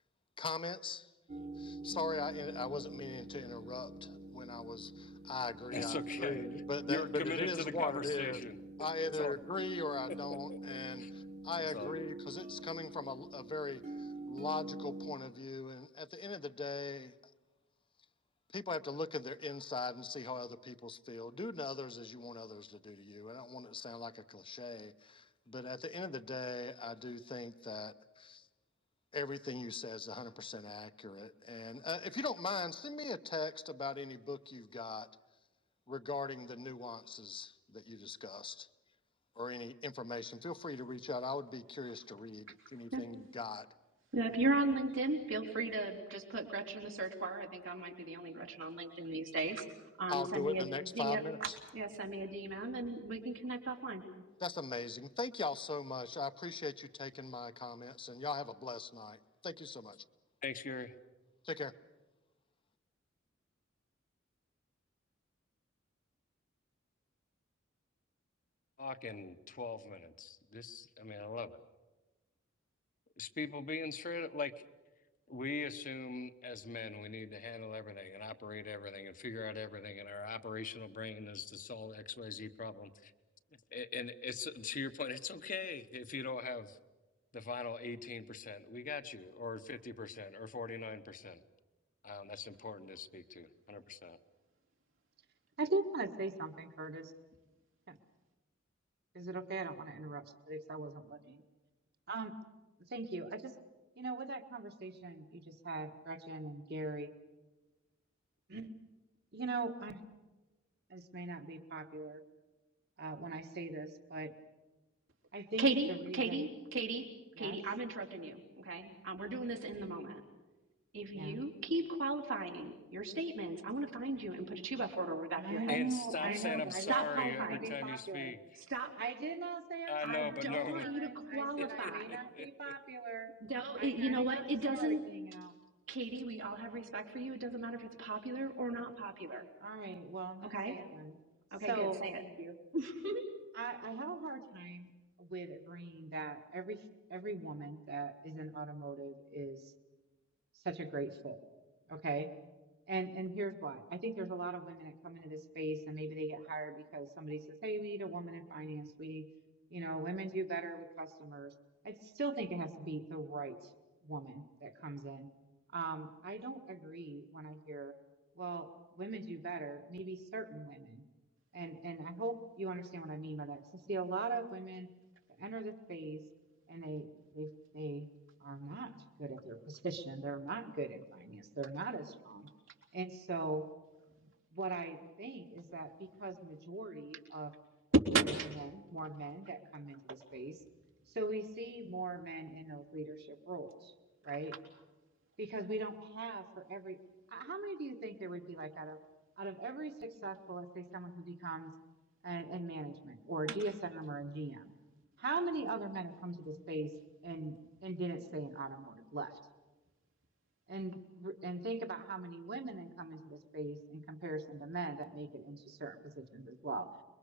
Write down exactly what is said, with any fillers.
Comments? Sorry, I, I wasn't meaning to interrupt when I was, I agree. It's I okay. Agree, but that, You're but committed it is to the conversation. I either agree or I don't, and I agree because it's coming from a, a very logical point of view. And at the end of the day, people have to look at their inside and see how other people feel. Do to others as you want others to do to you. I don't want it to sound like a cliche, but at the end of the day, I do think that everything you say is one hundred percent accurate. And uh, if you don't mind, send me a text about any book you've got regarding the nuances that you discussed or any information. Feel free to reach out. I would be curious to read anything you've got. If you're on LinkedIn, feel free to just put Gretchen in the search bar. I think I might be the only Gretchen on LinkedIn these days. Um, I'll do it in the next five minutes. Yeah, send me a D M and we can connect offline. That's amazing. Thank y'all so much. I appreciate you taking my comments, and y'all have a blessed night. Thank you so much. Thanks, Gary. Take care. Talk in twelve minutes. This, I mean, I love it. It's people being straight up, like we assume as men we need to handle everything and operate everything and figure out everything, and our operational brain is to solve X Y Z problem. And it's, to your point, it's okay if you don't have the final eighteen percent. We got you, or fifty percent, or forty-nine percent. Um, that's important to speak to, one hundred percent. I do want to say something, Curtis. Yeah. Is it okay? I don't want to interrupt somebody because I wasn't looking. Um, thank you. I just, you know, with that conversation you just had, Gretchen and Gary, you know, I, this may not be popular uh, when I say this, but I think Katie, reason, Katie, Katie, Katie, yes. I'm interrupting you, okay? Um, we're doing this in the moment. If yeah. you keep qualifying your statements, I'm going to find you and put a two by four over the back of your head. And stop saying I'm sorry every time you speak. Stop. I did not say I'm sorry. I know, but I don't no. want you to qualify. It may not be popular. No, it, you know what? It doesn't. Katie, we all have respect for you. It doesn't matter if it's popular or not popular. All right. Well, okay. Okay, so, good. Say it. I, I have a hard time with agreeing that every every woman that is in automotive is such a great fit, okay? And and here's why. I think there's a lot of women that come into this space and maybe they get hired because somebody says, hey, we need a woman in finance. We need, you know, women do better with customers. I still think it has to be the right woman that comes in. Um, I don't agree when I hear, well, women do better, maybe certain women. And, and I hope you understand what I mean by that. So I see a lot of women that enter the space and they they they are not good at their position. They're not good at finance. They're not as strong. And so what I think is that because majority of men, more men that come into the space, so we see more men in those leadership roles, right? Because we don't have for every, how many do you think there would be like out of, out of every successful, let's say someone who becomes in, in management or a D S M or a G M, how many other men have come to the space and, and didn't stay in automotive, left? And and think about how many women then come into the space in comparison to men that make it into certain positions as well.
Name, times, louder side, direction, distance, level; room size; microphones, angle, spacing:
voice 1, 0.4-1.1 1.6-8.4 8.8-17.1 18.5-28.4 29.1-35.1 35.9-38.7 39.4-43.7 50.1-51.5 54.4-60.0 61.4-61.7, left 3 dB, 25° left, 0.8 m, -41 dB
sound 1, 1.3-15.2, right 2 dB, 40° right, 1.4 m, -46 dB
voice 2, 5.7-6.4 6.9-9.3 10.5-11.1 11.7-12.1 60.4-60.9 68.8-71.6 73.2-74.5 75.3-83.1 83.7-86.8 87.3-91.4 92.0-94.2 125.7-128.4 129.9-130.9 131.8-132.7, left 4 dB, 45° left, 1.1 m, -42 dB
voice 3, 44.1-49.6 50.0-54.0 115.6-117.0 117.4-120.2 120.9-125.8 126.1-126.4 126.9-127.7 128.7-128.9 130.0-132.2 133.5-135.0 135.9-139.4 140.4-140.7 141.5-142.2 142.7-143.2 187.9-188.5 203.5-203.6, right 2 dB, 90° right, 3.7 m, -36 dB
voice 4, 95.6-97.1 97.9-98.0 99.1-101.4 102.1-102.3 102.9-103.5 104.0-107.1 108.5-108.7 109.3-110.0 110.9-112.2 113.0-114.3 115.3-116.4 117.4-117.6 121.1-121.4 125.4-128.3 129.0-133.3 133.8-135.5 139.6-141.2 141.7-142.5 143.5-144.9 145.2-146.8 147.1-149.6 150.6-151.4 151.9-152.3 152.9-159.2 159.7-161.5 161.8-163.6 164.0-165.3 165.7-167.9 168.3-168.7 169.0-171.0 171.5-173.6 173.9-174.9 175.4-176.2 176.7-177.1 177.3-178.1 178.4-182.5 182.9-183.6 184.2-187.5 188.6-190.5 191.1-193.9 194.2-194.5 195.4-197.0 197.3-199.0 199.4-201.7 202.2-204.7 205.2-206.9 207.2-207.5 207.8-209.3 210.7-216.9, right 3 dB, 55° right, 1.7 m, -41 dB
28.5 x 22.5 x 6.7 m
head